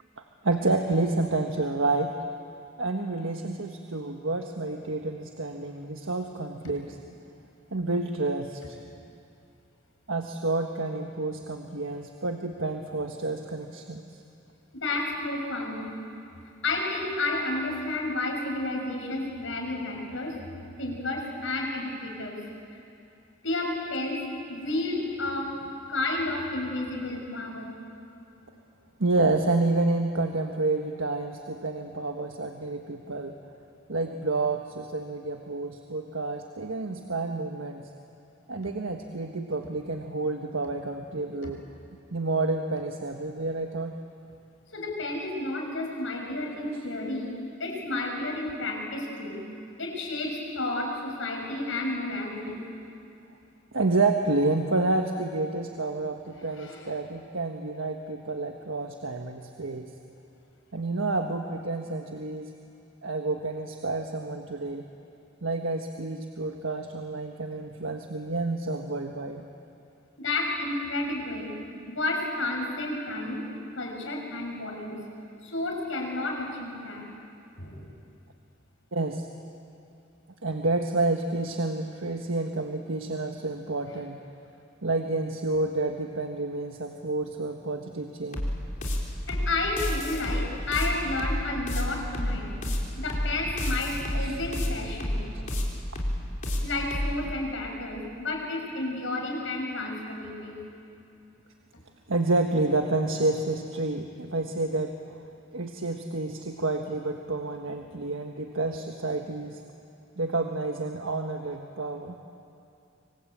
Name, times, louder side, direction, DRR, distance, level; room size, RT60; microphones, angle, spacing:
voice 1, 0.4-2.2 2.8-7.0 7.7-8.8 10.1-14.0 29.0-33.4 33.9-37.9 38.5-41.7 42.1-43.9 53.7-59.9 60.7-62.5 63.0-64.9 65.4-69.4 78.9-79.3 80.4-84.2 84.8-88.5 94.1-94.4 95.2-95.5 102.1-105.0 105.5-109.6 110.2-112.2, right 2 dB, 90° right, 3 dB, 1.4 m, -29 dB
voice 2, 14.7-15.9 16.6-20.4 20.8-22.4 23.4-25.6 25.9-27.7 41.4-41.5 44.7-47.3 47.6-49.5 49.8-52.6 56.6-56.9 70.2-71.5 71.9-73.4 73.7-75.0 75.4-77.0 77.6-77.9 89.3-95.2 96.6-100.6, left 2 dB, 70° left, 0 dB, 6.7 m, -31 dB
sound 1, 88.3-97.2, left 1 dB, 40° left, 3.9 m, -29 dB
26.5 x 25.5 x 8.6 m, 2.6 s
head